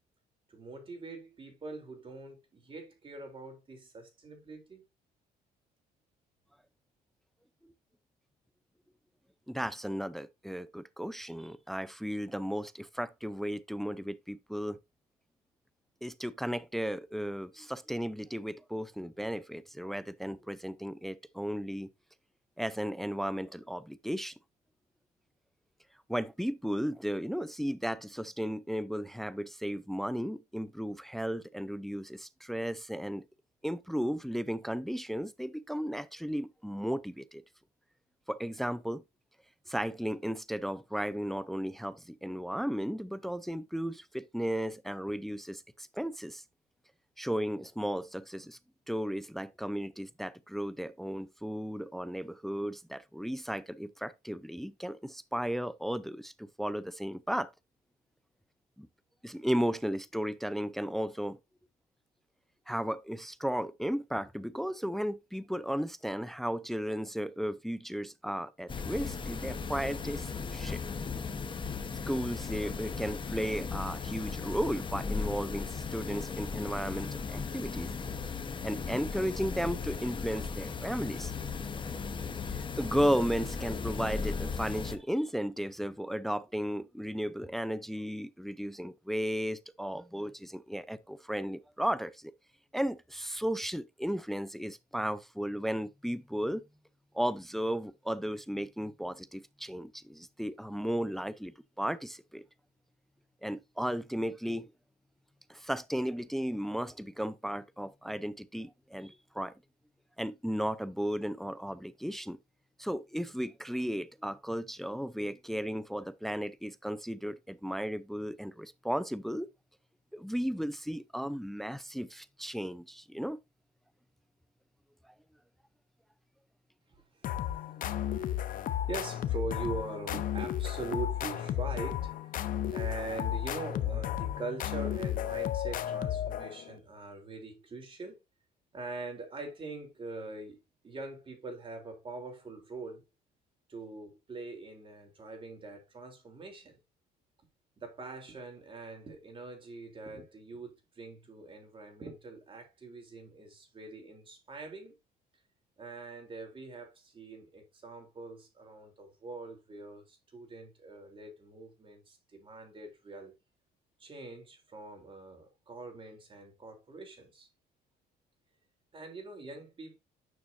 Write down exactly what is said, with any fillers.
To motivate people who don't yet care about the sustainability? That's another uh, good question. I feel the most effective way to motivate people is to connect uh, uh, sustainability with personal benefits rather than presenting it only as an environmental obligation. When people the, you know see that sustainable habits save money, improve health, and reduce stress and improve living conditions, they become naturally motivated. For example, cycling instead of driving not only helps the environment but also improves fitness and reduces expenses. Showing small success stories like communities that grow their own food or neighborhoods that recycle effectively can inspire others to follow the same path. This emotional storytelling can also have a, a strong impact because when people understand how children's uh, uh, futures are at risk, their priorities shift. Schools uh, can play a huge role by involving students in environmental activities and encouraging them to influence their families. Governments can provide uh, financial incentives uh, for adopting renewable energy, reducing waste, or purchasing eco friendly products. And social influence is powerful when people observe others making positive changes. They are more likely to participate. And ultimately, sustainability must become part of identity and pride, and not a burden or obligation. So, if we create a culture where caring for the planet is considered admirable and responsible, we will see a massive change, you know? Yes, bro, you are absolutely right. And you know, uh, the culture and mindset transformation are very crucial. And I think uh, young people have a powerful role to play in uh, driving that transformation. The passion and energy that the youth bring to environmental activism is very inspiring. And uh, we have seen examples around the world where student uh, led movements demanded real change from uh, governments and corporations. And you know, young people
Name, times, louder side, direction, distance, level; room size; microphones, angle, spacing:
voice 1, 0.5-4.8 126.9-128.5 128.9-132.1 132.7-138.2 138.7-143.0 143.7-146.8 147.8-154.9 155.8-163.3 164.0-167.5 168.9-170.0, right 3 dB, 30° right, 3.3 m, -43 dB
voice 2, 9.5-14.8 16.0-21.9 22.6-24.3 26.1-33.2 33.6-37.4 38.3-39.0 39.7-46.4 47.2-48.6 48.9-57.5 58.8-58.9 59.2-61.4 62.7-70.8 72.1-77.9 78.6-81.3 82.8-92.3 92.7-96.6 97.1-102.4 103.4-104.7 105.5-109.5 110.2-112.4 112.8-119.5 120.1-123.4, equal, ahead, 0.5 m, -35 dB
sound 1, 68.7-85.0, left 5 dB, 30° left, 1.1 m, -37 dB
sound 2, 127.2-136.7, left 11 dB, 55° left, 0.7 m, -33 dB
9.7 x 6.2 x 2.6 m
cardioid pair, 110°, 17 cm